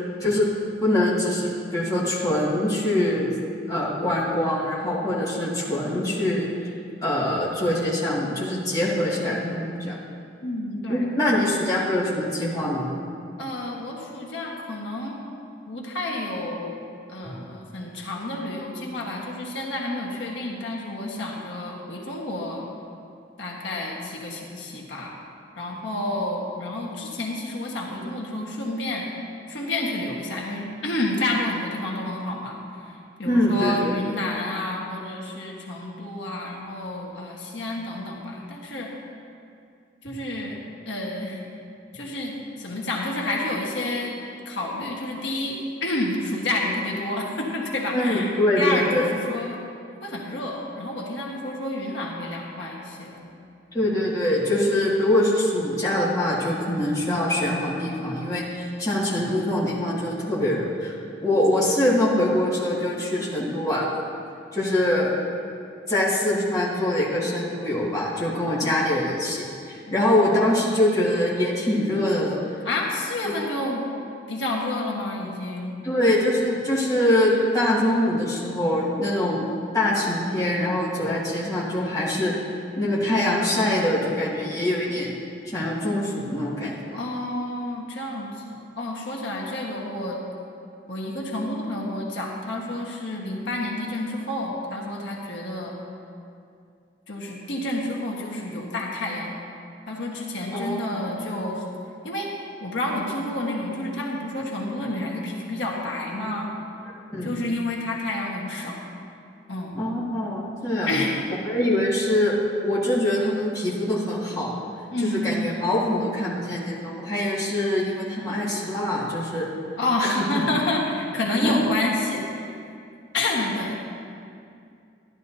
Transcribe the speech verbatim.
就是不能只是比如说纯去呃观光，然后或者是纯去呃做一些项目，就是结合起来这样。嗯，对。那你暑假会有什么计划吗？呃，我暑假可能不太有呃很长的旅游计划吧，就是现在还没有确定，但是我想着回中国大概几个星期吧。然后，然后之前其实我想回中国的时候，顺便顺便去旅游一下，因为亚洲很多地方都很好嘛，比如说嗯，对云南对。啊，或者是成都啊，然后呃西安等等吧。但是就是呃就是怎么讲，就是还是有一些考虑，就是第一暑假人特别多，对吧？嗯，对第二就是对对。说会很热，然后我听他们说说云南会凉快一些。对对对，就是如果是暑假的话，就可能需要选好地方，因为像成都这种地方就特别热。我我四月份回国的时候就去成都玩了，就是在四川做了一个深度游吧，就跟我家里人一起。然后我当时就觉得也挺热的，啊，四月份就比较热了吗？已经？对，就是就是大中午的时候那种大晴天，然后走在街上，就还是那个太阳晒的，就感觉也有一点想要中暑的那种感觉。哦，这样子。哦，说起来这个，我我一个成都的朋友跟我讲，他说是零八年地震之后，他说他觉得就是地震之后就是有大太阳。他说之前真的哦，就，因为我不知道你听说过那种，就是他们不说成都的女孩子皮肤比较白吗？就是嗯，因为她太阳很少。嗯哦，这样，我还以为是，我就觉得他们皮肤都很好，就是感觉嗯。毛孔都看不见那种，我还以为是因为他们爱吃辣，就是哦，可能有关系。对。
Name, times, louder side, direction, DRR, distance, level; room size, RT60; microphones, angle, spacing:
voice 1, 0.8-3.3 3.7-6.5 7.0-10.0 10.9-13.0 33.2-33.9 47.9-49.1 53.7-60.9 61.2-64.0 64.5-65.1 65.9-72.4 73.2-73.4 75.8-79.5 79.7-82.3 82.8-85.1 85.5-86.8 100.5-100.8 107.1-107.3 109.7-110.9 111.4-112.4 112.6-114.5 115.0-119.5 120.0-120.4 121.4-121.6, left 1 dB, 20° left, -8 dB, 1.9 m, -24 dB
voice 2, 10.4-11.1 13.4-15.2 15.7-16.8 17.1-22.6 23.4-25.1 25.6-29.1 29.5-32.6 33.2-38.9 40.0-40.6 40.9-41.4 41.9-44.2 44.4-48.3 48.6-49.6 50.0-53.3 68.6-68.7 69.9-70.0 72.6-73.9 74.3-75.8 86.9-90.2 90.9-95.7 97.1-99.3 99.9-101.7 102.0-102.3 102.6-106.5 107.2-108.8 109.5-109.8 110.9-111.2 114.9-115.3 119.8-122.3 123.1-123.7, left 1 dB, 80° left, -3 dB, 1.4 m, -29 dB
13.5 x 11.0 x 2.7 m, 2.4 s
head